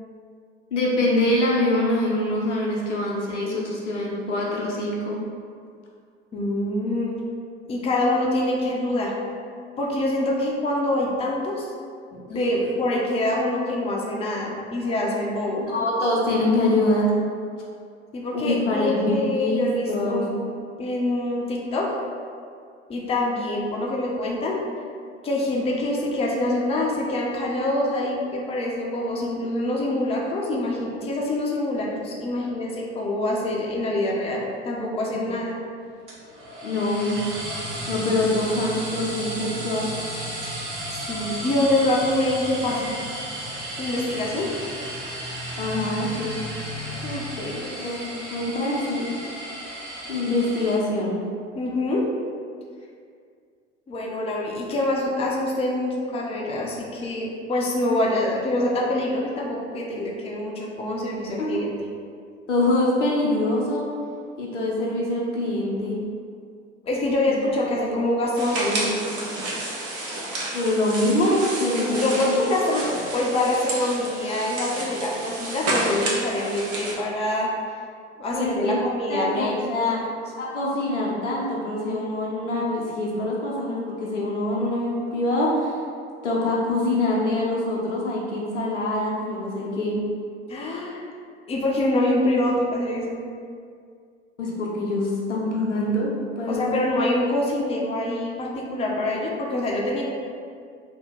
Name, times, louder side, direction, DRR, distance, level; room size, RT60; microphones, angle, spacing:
voice 1, 0.7-5.2 12.3-12.5 15.7-17.1 18.3-20.4 35.1-35.2 36.6-37.1 37.9-39.9 45.6-46.4 47.8-49.1 50.1-51.2 61.4-61.5 62.5-63.8 64.4-66.0 67.3-67.4 70.5-72.4 78.3-78.8 79.1-80.0 80.4-85.8 86.2-90.0 94.4-96.1 96.4-96.8, left 1 dB, 90° left, -4 dB, 0.6 m, -24 dB
voice 2, 6.3-7.2 7.7-9.1 9.8-11.7 12.1-15.6 18.1-20.3 20.8-21.9 22.9-24.6 25.2-35.6 41.1-42.9 43.8-44.5 47.0-47.8 51.6-52.0 53.9-61.7 66.8-69.0 71.9-77.5 78.2-80.1 90.5-91.0 91.5-93.2 96.5-100.0, left 1 dB, 15° left, -3 dB, 0.5 m, -25 dB
sound 1, 36.1-50.8, right 1 dB, 60° right, 1.3 m, -33 dB
sound 2, 68.4-76.9, right 2 dB, 45° right, 0.9 m, -30 dB
2.8 x 2.2 x 3.6 m, 2.2 s
figure-of-eight pair, 70°, 35 cm